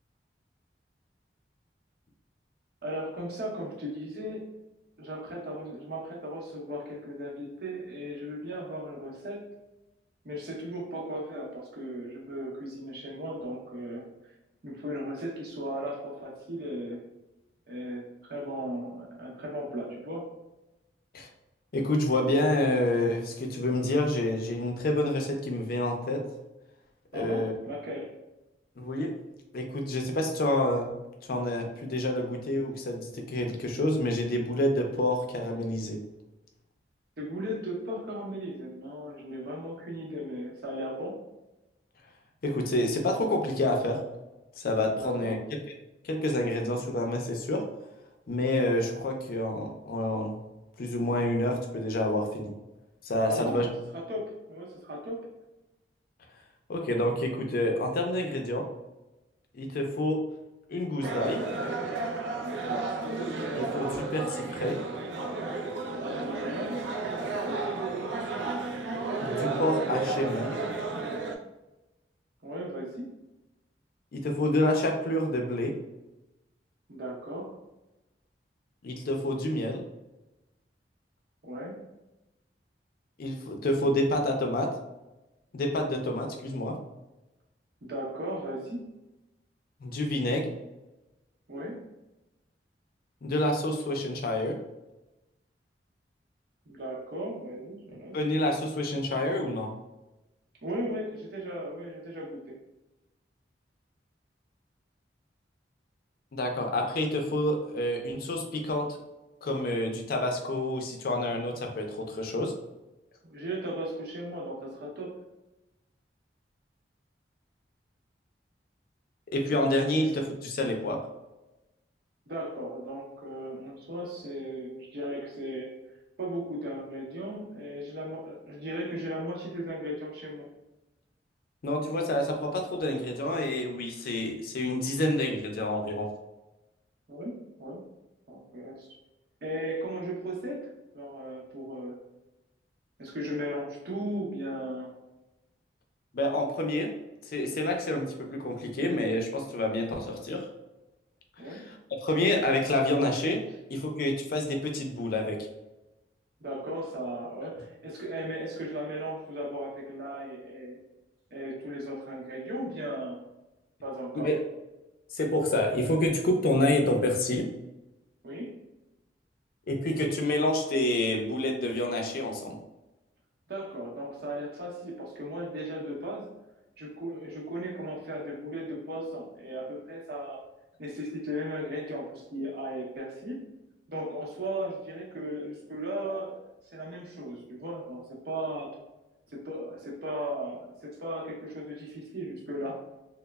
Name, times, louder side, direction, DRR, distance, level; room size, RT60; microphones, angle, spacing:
voice 1, 2.8-4.4 5.0-9.4 10.2-14.1 14.6-17.0 17.7-20.3 27.1-28.1 37.2-41.2 45.0-45.4 53.3-55.3 62.3-62.9 65.8-66.8 67.2-67.6 72.4-73.1 76.9-77.5 81.4-81.8 87.8-88.8 91.5-91.8 96.7-98.2 100.6-102.5 113.2-115.1 119.9-120.0 122.3-125.7 126.2-130.4 137.1-137.8 138.3-138.9 139.4-140.7 140.9-142.0 143.0-144.9 151.4-151.6 156.4-160.8 161.3-163.2 163.8-164.3 168.2-168.5 173.5-176.3 176.8-180.4 180.8-183.4 183.9-186.4 186.7-188.7 189.3-192.7, equal, 60° right, -3 dB, 0.7 m, -36 dB
voice 2, 21.7-26.2 27.1-27.5 28.8-29.1 29.5-30.9 31.3-36.0 42.4-44.0 44.6-45.4 46.0-47.6 48.3-50.4 50.8-52.5 53.0-53.7 56.7-58.7 59.5-60.2 60.7-61.5 63.5-64.8 69.2-70.6 74.1-75.7 78.8-79.8 83.2-84.7 85.5-86.8 89.8-90.5 93.2-94.6 98.1-99.7 106.3-109.0 109.4-112.5 119.3-121.0 131.6-136.1 146.1-146.9 147.3-150.5 151.5-153.4 153.7-155.5 164.1-164.4 165.1-167.5 169.7-172.6, left 1 dB, 55° left, 3 dB, 0.4 m, -28 dB
sound 1, 61.0-71.3, right 3 dB, 85° right, 0.4 m, -32 dB
3.0 x 2.0 x 2.2 m, 0.98 s
head